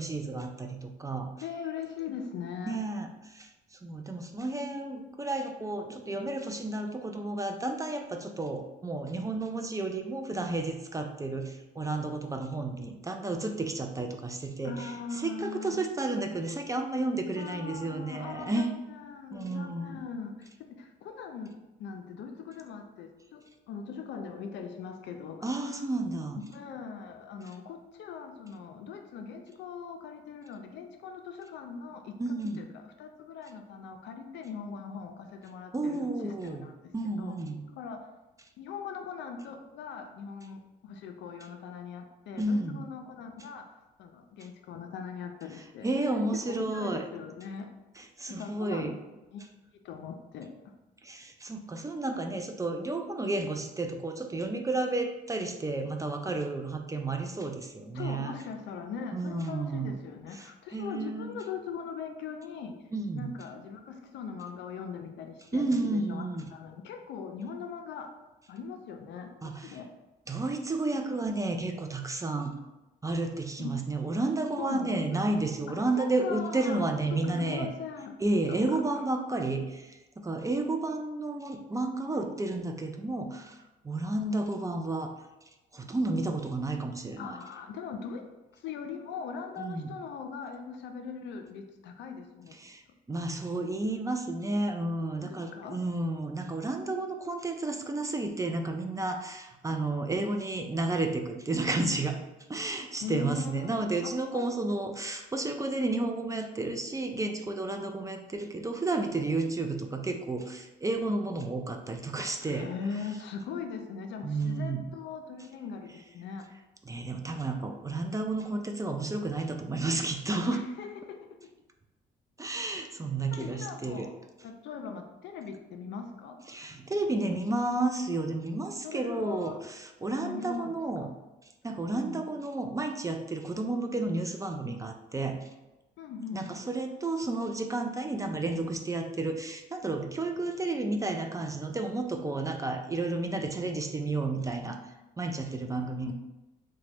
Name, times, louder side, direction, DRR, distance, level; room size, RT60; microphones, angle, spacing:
voice 1, 0.0-1.3 2.6-18.7 19.3-20.0 25.4-26.4 32.2-32.7 35.7-36.7 36.9-37.7 42.4-42.9 45.8-47.1 48.0-49.0 51.0-58.4 59.1-59.9 60.3-61.3 62.9-63.3 65.5-66.5 69.4-69.8 70.3-72.6 73.0-77.7 78.2-85.1 85.7-87.4 89.6-89.9 92.6-102.2 102.5-112.7 114.2-114.9 116.9-120.7 122.4-124.1 126.5-131.1 131.4-135.5 136.3-146.1, right 2 dB, 15° right, 5 dB, 0.3 m, -32 dB
voice 2, 1.4-2.8 14.6-15.8 17.3-25.7 26.4-36.7 37.2-37.4 37.8-38.1 38.6-43.7 44.0-45.9 46.4-47.7 48.3-49.0 49.3-49.5 49.8-50.7 57.9-62.8 63.1-68.1 68.5-69.3 69.6-69.9 73.6-73.7 74.6-75.2 76.0-76.8 77.1-78.2 78.5-78.8 87.2-92.6 95.2-95.8 103.0-104.5 112.4-116.5 120.5-121.4 123.3-124.2 124.4-126.7 127.3-127.4 128.8-129.6 130.2-130.7 131.0-131.1 131.9-132.3 136.0-136.6 145.6-146.1, left 6 dB, 70° left, 5 dB, 0.4 m, -40 dB
2.9 x 2.1 x 3.2 m, 1.0 s
supercardioid pair, 65°, 19 cm